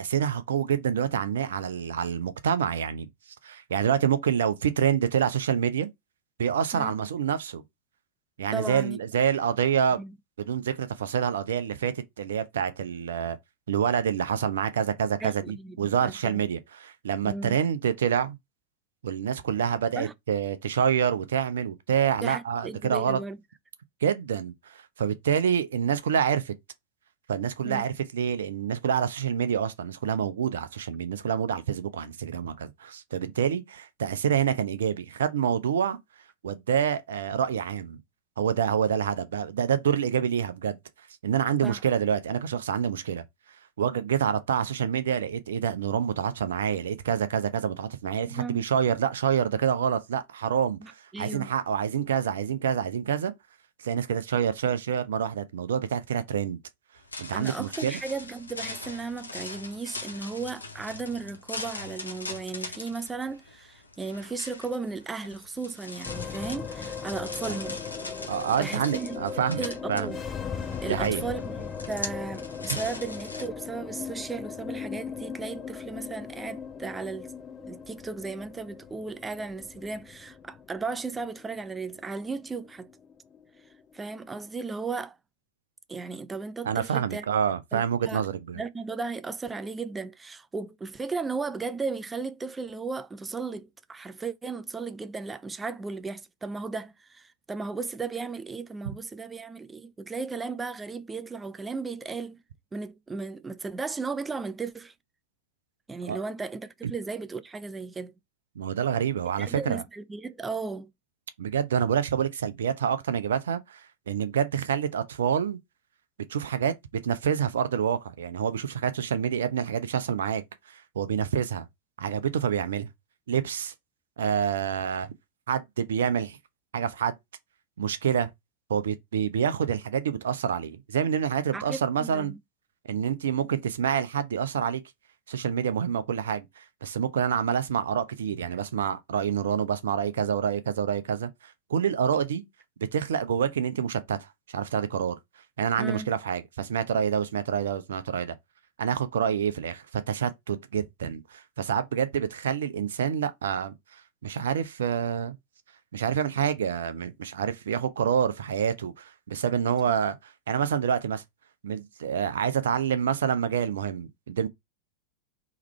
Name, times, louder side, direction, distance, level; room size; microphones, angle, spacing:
voice 1, 0.0-3.1 3.4-5.9 6.4-7.6 8.4-10.0 10.4-13.4 13.7-18.4 19.0-23.2 24.0-26.5 27.3-36.0 36.4-38.0 38.4-40.8 41.2-43.2 43.8-53.3 53.8-56.6 57.2-58.0 67.5-67.6 68.3-70.1 70.9-71.2 72.7-72.8 86.6-88.6 106.1-106.2 108.6-109.8 111.4-115.6 116.3-116.7 117.0-120.4 120.7-121.6 122.0-122.9 123.3-123.7 124.2-125.1 125.5-126.4 126.7-127.1 127.8-128.3 128.7-132.3 132.9-134.8 135.3-142.4 142.9-145.2 145.6-148.3 148.8-155.4 155.9-161.2 161.6-164.5, right 8 dB, 65° right, 0.6 m, -27 dB
voice 2, 8.5-9.0 10.0-10.1 15.2-16.4 17.2-17.6 19.9-20.1 22.2-23.4 27.6-27.8 41.6-41.8 48.3-48.6 50.8-51.5 57.3-67.8 68.6-69.2 69.6-70.2 70.8-77.3 77.6-82.9 83.9-85.2 85.9-87.2 87.7-88.3 88.5-102.4 102.7-104.9 105.9-108.1 109.4-110.9 131.5-132.4 145.8-146.1, right 4 dB, 15° right, 0.5 m, -35 dB
sound 1, 57.0-73.5, left 3 dB, 80° left, 0.9 m, -41 dB
sound 2, 66.0-84.5, left 6 dB, 20° left, 0.9 m, -39 dB
3.6 x 3.2 x 4.3 m
figure-of-eight pair, 90°, 0 cm